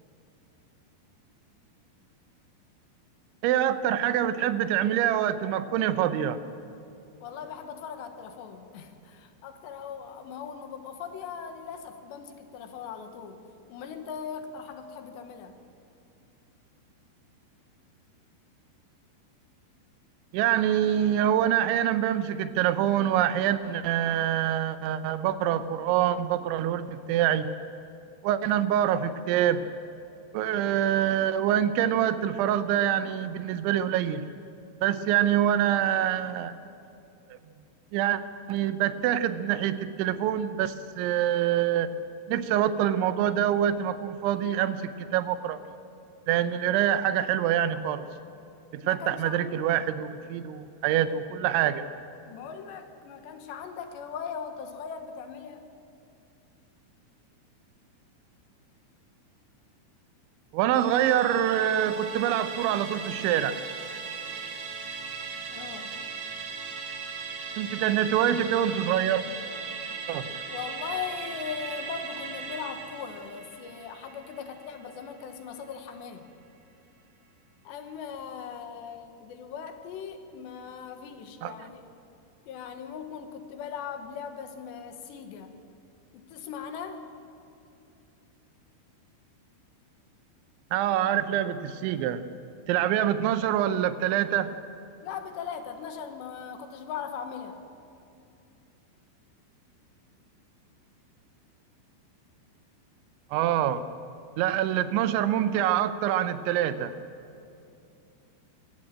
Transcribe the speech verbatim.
ايه اكتر حاجة بتحب تعمليها وقت ما تكوني فاضية؟ والله بحب اتفرج على التليفون. اكتر أو ما اول ما ببقى فاضيه للاسف بمسك التليفون على طول. امال انت ايه اكتر حاجه بتحب تعملها؟ يعني هو انا احيانا بمسك التليفون، واحيانا آه، بقرا قرآن، بقرا الورد بتاعي، واحيانا بقرا في كتاب. آه، وان كان وقت الفراغ ده يعني بالنسبة لي قليل، بس يعني وانا يعني بتاخد ناحية التليفون بس. آه، نفسي أبطل الموضوع ده، وقت ما أكون فاضي أمسك كتاب وأقرأ فيه، لأن القراية حاجة حلوة يعني خالص، ما بتفتح كانش مدارك الواحد وبتفيده في حياته وكل حاجة. بقول لك ما كانش عندك هوايه وانت صغير بتعملها؟ وأنا صغير آه، كنت بلعب كورة على طول في الشارع. اه. أنت كانت هوايتك إيه وأنت صغير؟ آه. والله برضه كنا بنلعب كوره، بس حاجه كده كانت لعبه زمان كان اسمها صيد الحمام. اما دلوقتي ما فيش يعني. يعني ممكن كنت بلعب لعبة اسمها السيجا، تسمع عنها؟ آه، عارف لعبة السيجا. تلعبيها ب اتناشر ولا بتلاتة؟ لا بتلاتة، اتناشر ما كنتش بعرف اعملها. آه، لا ال اتناشر ممتعة أكتر عن التلاتة.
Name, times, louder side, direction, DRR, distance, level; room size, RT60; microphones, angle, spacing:
voice 1, 3.4-6.4 20.3-27.5 28.2-29.6 30.3-34.2 34.8-36.6 37.9-38.2 38.5-41.9 42.3-45.6 46.3-48.1 48.7-51.9 60.5-63.6 67.6-69.2 70.1-70.3 81.4-81.5 90.7-92.2 92.7-94.6 103.3-103.8 104.4-106.9, right 11 dB, 80° right, 12 dB, 3.1 m, -25 dB
voice 2, 7.2-13.4 13.7-15.5 48.8-49.4 52.2-55.6 65.5-66.0 70.5-76.3 77.6-81.8 82.5-85.5 86.1-87.0 95.0-97.6, left 7 dB, 75° left, 6 dB, 3.3 m, -39 dB
Musical instrument, 60.7-75.4 75.7-75.8, right 5 dB, 65° right, 4.7 m, -38 dB
24.0 x 15.0 x 8.8 m, 2.6 s
omnidirectional pair, 5.4 m